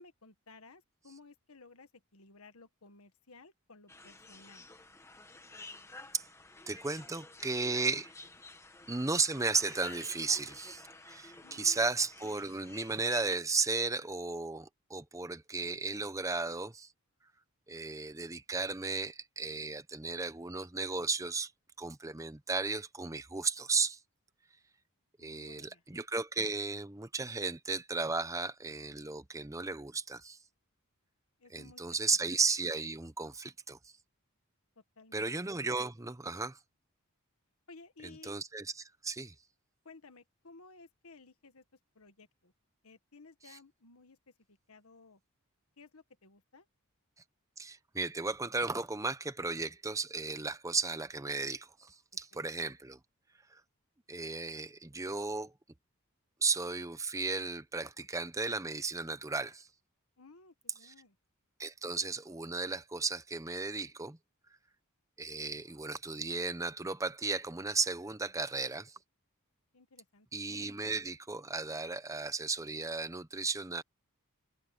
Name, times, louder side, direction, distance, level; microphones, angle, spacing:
voice 1, 0.0-4.6 11.4-11.9 25.2-25.8 31.4-32.0 34.7-35.3 37.7-38.3 39.8-41.6 41.9-42.5 42.8-45.2 45.8-46.7 60.2-61.2 69.7-70.3, left 3 dB, 70° left, 1.5 m, -57 dB
sound 1, 3.9-13.4, left 2 dB, 10° left, 1.5 m, -51 dB
voice 2, 6.7-8.1 8.9-16.9 17.7-21.5 21.8-24.0 25.2-30.4 31.5-33.9 35.1-36.6 38.0-39.3 43.5-43.6 47.6-53.0 53.5-53.6 54.1-55.5 56.4-59.7 60.8-60.9 61.6-64.2 65.2-69.0 70.3-73.8, right 4 dB, 15° right, 0.8 m, -35 dB
head